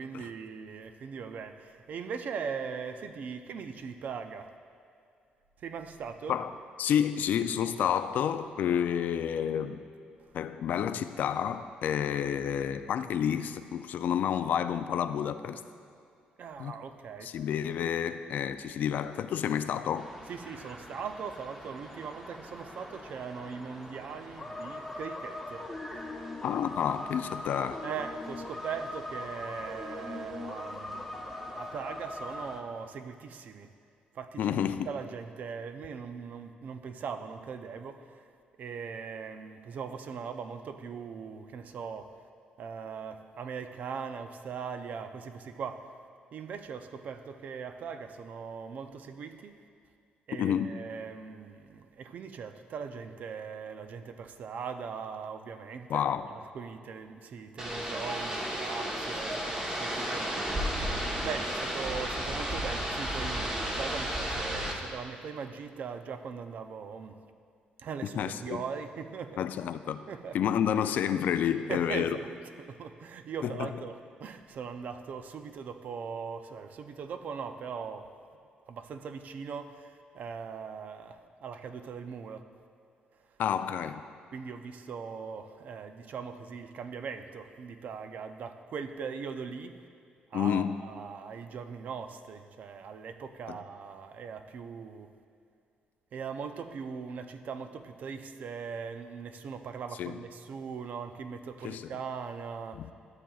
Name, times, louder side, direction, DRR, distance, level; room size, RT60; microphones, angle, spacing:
voice 1, 0.0-4.5 5.6-6.4 16.4-17.3 20.3-25.6 27.8-33.7 34.1-34.6 34.9-38.3 38.6-42.1 42.6-45.9 46.3-49.6 50.3-59.4 59.8-60.7 61.2-67.2 67.8-69.5 70.1-70.4 71.7-72.3 72.6-78.1 78.7-82.4 84.3-89.9 90.3-95.1 96.1-102.9, right 6 dB, 60° right, 8 dB, 0.5 m, -40 dB
voice 2, 6.8-9.8 10.3-15.6 16.6-16.7 17.2-20.1 26.4-27.8 34.4-34.9 50.4-50.8 55.9-56.3 68.2-68.6 69.4-70.0 70.3-72.2 73.4-73.7 83.4-84.0 90.3-90.8 93.5-93.6 100.0-100.2 101.6-101.9 102.7-102.9, left 9 dB, 65° left, 11 dB, 0.3 m, -30 dB
sound 1, 20.0-32.6, equal, 5° right, 0.8 m, -49 dB
sound 2, 24.4-32.5, left 2 dB, 20° left, 0.8 m, -40 dB
sound 3, 57.6-64.7, equal, 25° right, 1.1 m, -33 dB
13.0 x 7.3 x 2.4 m, 2.4 s
cardioid pair, 120°, 3 cm